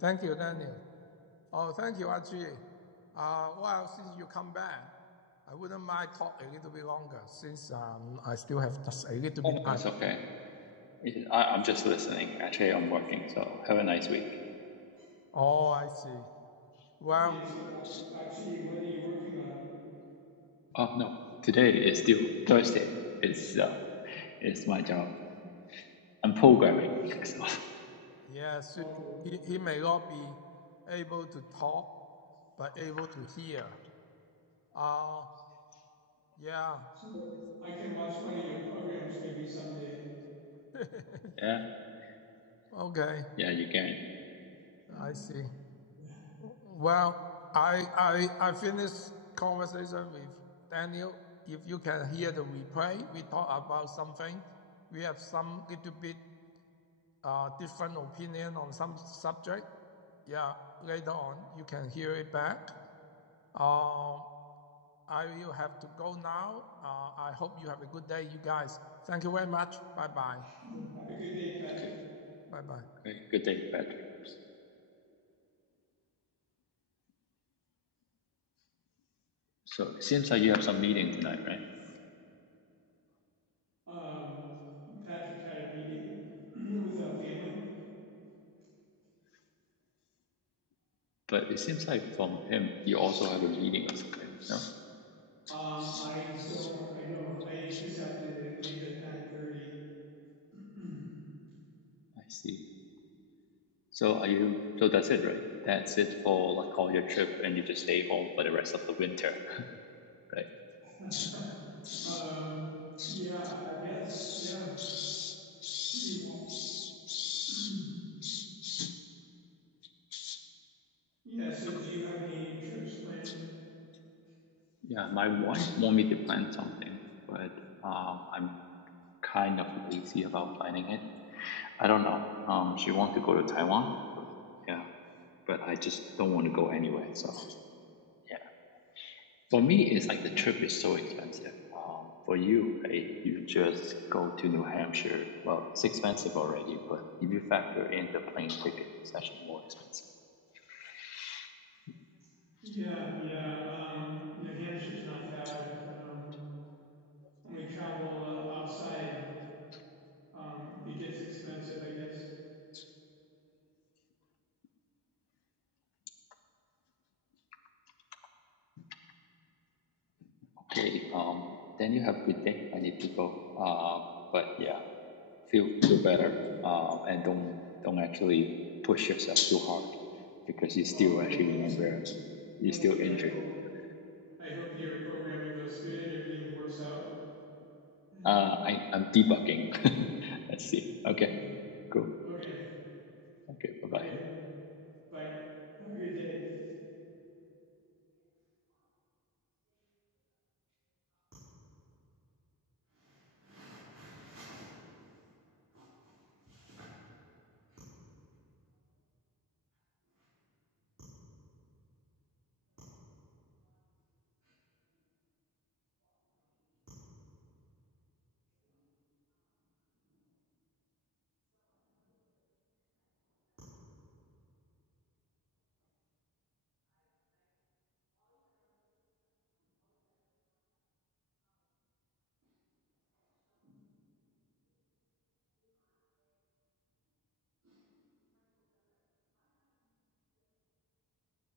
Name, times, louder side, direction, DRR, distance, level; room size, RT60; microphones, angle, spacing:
voice 1, 0.0-0.8 1.5-2.6 3.1-4.9 5.5-9.8 15.3-16.3 17.0-17.4 28.3-28.9 29.2-30.4 30.9-31.8 32.6-33.8 34.7-35.3 36.4-36.9 40.7-41.3 42.7-43.3 44.9-45.5 46.4-47.2 47.5-49.1 49.4-50.3 50.7-51.2 51.5-54.4 54.9-56.2 57.2-59.6 60.3-60.5 60.8-62.6 63.5-64.2 65.1-68.8 69.1-69.7 70.0-70.4 72.5-72.9, left 6 dB, 35° left, 15 dB, 0.5 m, -34 dB
voice 2, 9.4-10.2 11.0-14.2 17.9-18.0 20.7-21.1 21.4-22.9 23.2-23.8 24.0-25.1 25.7-25.8 26.2-27.6 41.4-41.6 43.4-44.0 73.0-73.8 74.2-74.3 79.7-81.6 91.3-94.7 95.8-96.1 97.7-97.8 98.6-98.7 102.3-102.6 103.9-109.6 110.3-110.4 111.1-111.3 111.9-112.2 113.0-113.2 114.1-115.4 115.6-116.2 116.5-117.7 118.2-118.9 120.1-120.4 123.3-123.4 124.9-127.0 127.3-127.5 127.8-128.5 129.2-131.0 131.3-132.2 132.5-133.9 134.7-134.9 135.5-137.5 138.3-138.4 139.0-139.1 139.5-148.9 149.1-149.6 150.7-151.5 162.7-162.8 170.7-171.5 171.8-174.0 174.3-174.8 175.5-176.3 176.6-177.5 177.8-178.5 178.8-179.8 180.6-182.1 182.6-183.3 188.2-189.9 190.2-191.3 191.9-192.1 193.6-194.0, left 8 dB, 70° left, 9 dB, 0.7 m, -30 dB
voice 3, 17.1-19.6 28.7-29.1 32.8-32.9 37.1-37.4 37.6-40.0 44.9-45.2 46.0-46.2 70.4-71.9 83.9-84.5 84.9-86.1 86.5-87.6 95.5-99.7 100.5-101.0 110.8-111.5 112.0-112.7 113.1-114.7 115.9-116.4 117.5-117.8 121.2-123.3 152.6-156.3 157.4-159.3 160.3-162.3 180.8-181.9 182.6-183.4 184.4-187.1 188.1-188.8 191.2-191.4 192.2-192.7 193.9-194.2 195.1-195.3 195.8-196.5 202.9-204.7 205.7-205.8 206.5-206.9 207.7-207.8 233.6-233.7 237.6-237.7, equal, 40° right, -10 dB, 4.5 m, -40 dB
19.0 x 7.5 x 8.3 m, 2.8 s
wide cardioid pair, 130°, 41 cm